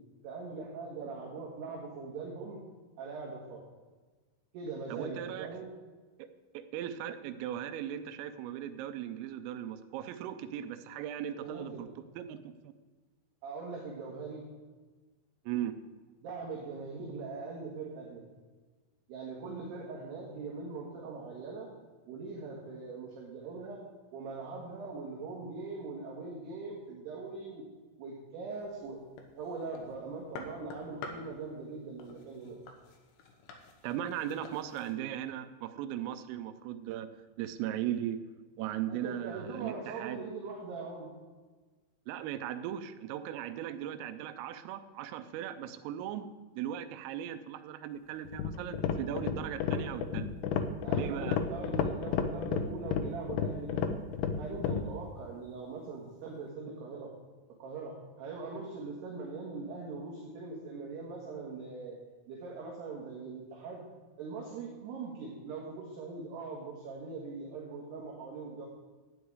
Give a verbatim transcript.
في اي حاجه لعبوها في لعبوا في ودانهم انا قاعد اتفرج كده طب وانت ايه مزاجي، رايك؟ فاهم؟ ايه الفرق الجوهري اللي انت شايفه ما بين الدوري الانجليزي والدوري المصري؟ هو في فروق كتير، بس حاجه يعني انت تقدر ممكن تقدر تحصرها. اقول لك الجوهري: امم. دعم الجماهير لاقل فرقه هناك. يعني كل فرقه هناك هي من منطقه معينه، وليها في مشجعينها وملعبها والهوم جيم والاواي جيم في الدوري و- والكاس و... هو ده بامانه الله اللي عامل قيمه جامده جدا للمكان هناك. طب ما احنا عندنا في مصر انديه هنا، المفروض المصري ومفروض الاسماعيلي وعندنا ايوه تعدهم على صوابع الاتحاد. الايد الواحده يا عم. لا ما يتعدوش. انت ممكن اعد لك دلوقتي، اعد لك عشرة عشر فرق، بس كلهم دلوقتي حاليا في اللحظه اللي احنا بنتكلم فيها مثلا في دوري الدرجه الثانيه او الثالثه. ليه ايوه بقى؟ والدرجه الدوري الدرجه الاولى وبيلعبوا الاهلي فيه. هل انت متوقع ان لو مثلا استاد زي استاد القاهره القاهره هيبقى نص الاستاد مليان للاهلي ونص التاني مس- مليان مثلا ل- لفرقه مثلا زي الاتحاد المصري؟ ممكن لو في بورسعيد، اه بورسعيديه بيحبوا يتلموا حواليه والجو.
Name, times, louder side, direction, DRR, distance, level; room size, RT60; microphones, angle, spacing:
voice 1, 0.2-2.6 3.0-3.6 4.5-5.7 11.3-11.9 13.4-14.5 16.2-18.2 19.1-21.7 22.1-23.8 24.1-27.6 28.0-29.0 29.4-32.6 38.9-41.1 50.8-54.0 54.4-57.1 57.6-62.0 62.3-63.8 64.2-68.7, right 4 dB, 65° right, -2 dB, 3.2 m, -41 dB
voice 2, 4.9-5.5 6.2-6.3 6.5-11.9 12.2-12.7 15.5-15.8 33.8-37.1 37.4-38.2 38.6-40.2 42.1-46.3 46.6-50.3 51.0-51.4, right 11 dB, 90° right, 10 dB, 3.4 m, -38 dB
sound 1, 28.5-34.9, left 4 dB, 70° left, 2.6 m, -49 dB
sound 2, 48.3-54.9, left 7 dB, 85° left, 2.4 m, -32 dB
12.5 x 9.5 x 4.8 m, 1.3 s
omnidirectional pair, 5.8 m